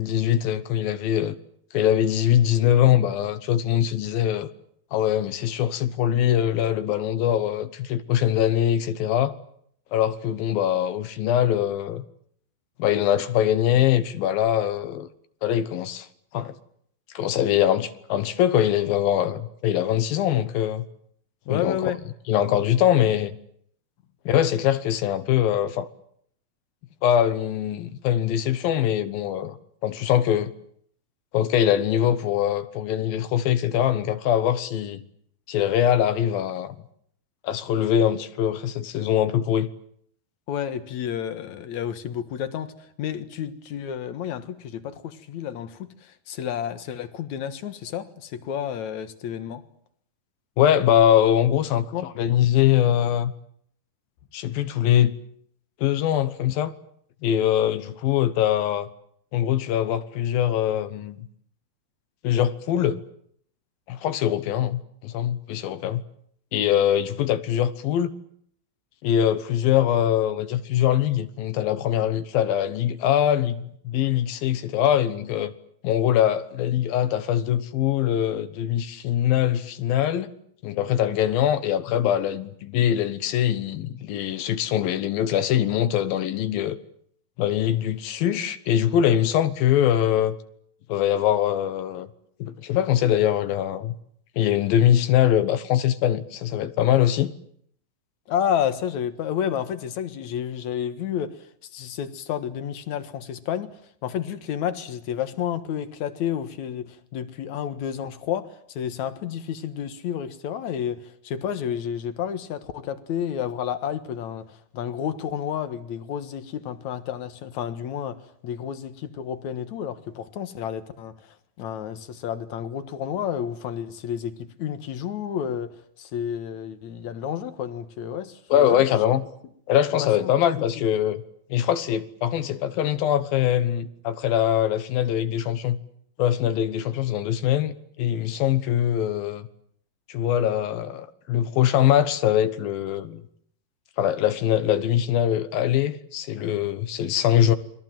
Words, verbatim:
dix-huit, heu, quand il avait, heu, quand il avait dix-huit dix-neuf ans, bah, tu vois, tout le monde se disait, heu: «Ah ouais, mais c'est sûr, c'est pour lui, heu, là, le ballon d'or, heu, toutes les prochaines années» et cetera. Alors que bon, bah, au final, heu, bah, il en a toujours pas gagné et puis, bah, là, heu, bah, là, il commence enfin, il commence à vieillir un petit un petit peu, quoi. Il va avoir, heu, il a vingt-six ans donc heu, il Ouais, a ouais, encore ouais. il a encore du temps mais mais ouais, c'est clair que c'est un peu, heu, enfin, pas une pas une déception mais bon, heu, enfin, tu sens que en tout cas, il a le niveau pour, heu, pour gagner des trophées et cetera. Donc après, à voir si si le Real arrive à à se relever un petit peu après cette saison un peu pourrie. Ouais et puis, heu, il y a aussi beaucoup d'attentes. Mais tu tu, heu, moi, il y a un truc que j'ai pas trop suivi là dans le foot, c'est la c'est la Coupe des Nations, c'est ça? C'est quoi, heu, cet événement? Ouais, bah, en gros, c'est un truc organisé, heu, je sais plus, tous les deux ans, un truc comme ça. Et heu, du coup, heu, tu en gros, tu vas avoir plusieurs, hem, plusieurs poules. Je crois que c'est européen, hein, il me semble. Oui, c'est européen. Et heu, et du coup, tu as plusieurs poules et heu, plusieurs, heu, on va dire plusieurs ligues. Donc tu as la première ligue, tu as la Ligue A, Ligue B, Ligue C et cetera. Et donc, heu, en gros, la la Ligue A, tu as phase de poule, heu, demi-finale, finale. Donc après, tu as le gagnant et après, bah, la Ligue B et la Ligue C, ils les ceux qui sont les les mieux classés, ils montent dans les ligues, heu, dans les ligues du dessus. Et du coup, là, il me semble que, heu, il va y avoir, heu, je sais pas quand c'est d'ailleurs la il y a une demi-finale, bah, France-Espagne. Ça, ça va être pas mal aussi. Ah, ça, j'avais pas. Ouais, bah en fait, c'est ça que j'ai, j'ai- j'avais vu euh, c- cette histoire de demi-finale France-Espagne. Mais en fait, vu que les matchs, ils étaient vachement un peu éclatés au fil depuis un ou deux ans, je crois, c'est c'est un peu difficile de suivre, et cetera. Et je sais pas, j'ai j'ai- j'ai pas réussi à trop capter et avoir la hype d'un d'un gros tournoi avec des grosses équipes un peu internationales, enfin, du moins des grosses équipes européennes et tout, alors que pourtant, ça a l'air d'être un, un- ça, ça a l'air d'être un gros tournoi où enfin, les- c'est les équipes une qui jouent. euh, c'est, il y a de l'enjeu, quoi. Donc, euh, ouais, Ouais, ouais, ouais, je, je suis carrément. Et là, je pense que ça va être vachement pas mal parce positif. que. Mais je crois que c'est. Par contre, c'est pas très longtemps après, hum, après la, la finale de la Ligue des Champions. La finale de la Ligue des Champions, c'est dans deux semaines. Et il me semble que, euh, tu vois, la... le prochain match, ça va être le. Enfin, la, la finale, la demi-finale aller, c'est le, c'est le cinq juin.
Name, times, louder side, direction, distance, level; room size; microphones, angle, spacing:
voice 1, 0.0-1.4 1.7-4.5 4.9-9.4 9.9-12.0 12.8-15.1 15.4-16.1 16.3-16.5 17.1-20.8 21.5-21.9 22.3-23.4 24.3-25.9 27.0-29.6 29.8-30.5 31.3-35.0 35.5-36.8 37.4-39.7 50.6-53.3 54.3-55.2 55.8-56.7 57.2-58.9 59.3-61.3 62.2-63.0 63.9-66.0 66.5-68.1 69.0-75.5 75.8-80.3 80.6-86.8 87.4-90.4 90.9-92.1 92.4-93.9 94.4-97.3 128.5-129.2 129.7-131.2 131.5-135.8 136.2-139.5 140.1-143.2 144.0-147.6, left 10 dB, 80° left, 3.0 m, -22 dB
voice 2, 21.5-22.0 40.5-49.6 51.9-52.1 98.3-128.8 130.0-130.9, left 9 dB, 60° left, 2.5 m, -31 dB
29.0 x 21.5 x 7.7 m
omnidirectional pair, 4.2 m